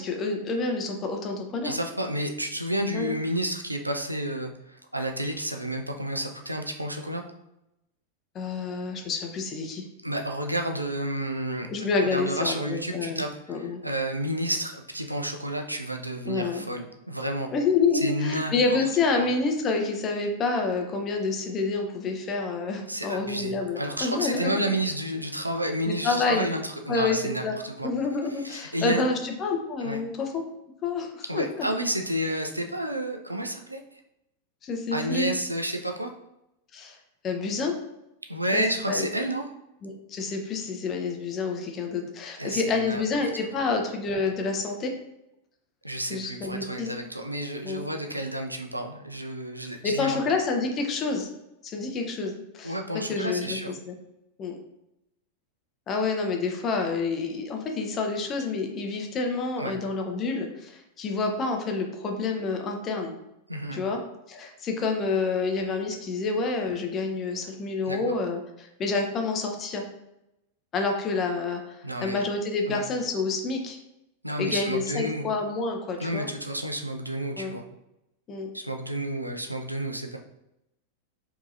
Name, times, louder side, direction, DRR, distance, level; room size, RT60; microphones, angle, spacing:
voice 1, 0.0-1.7 2.9-3.1 8.3-9.8 11.7-13.8 16.3-16.7 17.5-24.6 25.9-26.5 26.9-27.6 27.8-30.4 30.8-31.7 34.6-35.3 36.7-37.0 37.2-37.8 38.5-39.1 39.8-44.9 46.1-46.9 47.6-47.8 49.8-51.3 51.6-53.6 53.9-54.0 54.4-54.5 55.9-63.1 63.7-64.0 64.3-69.8 70.7-73.8 74.4-76.3 77.4-77.5 78.3-78.5, left 4 dB, 30° left, 3 dB, 0.7 m, -28 dB
voice 2, 1.6-7.2 10.0-17.5 17.9-18.5 19.2-19.3 22.9-27.9 28.4-29.0 29.8-30.0 31.3-33.8 34.9-36.1 38.3-39.5 42.4-43.0 45.8-50.2 52.6-53.7 59.6-59.8 63.5-63.8 67.8-68.1 71.8-72.2 72.7-72.8 74.2-75.3 76.0-77.6 78.5-80.2, right 1 dB, 85° right, 4 dB, 0.4 m, -30 dB
4.6 x 2.9 x 2.5 m, 0.86 s
figure-of-eight pair, 90°, 0 cm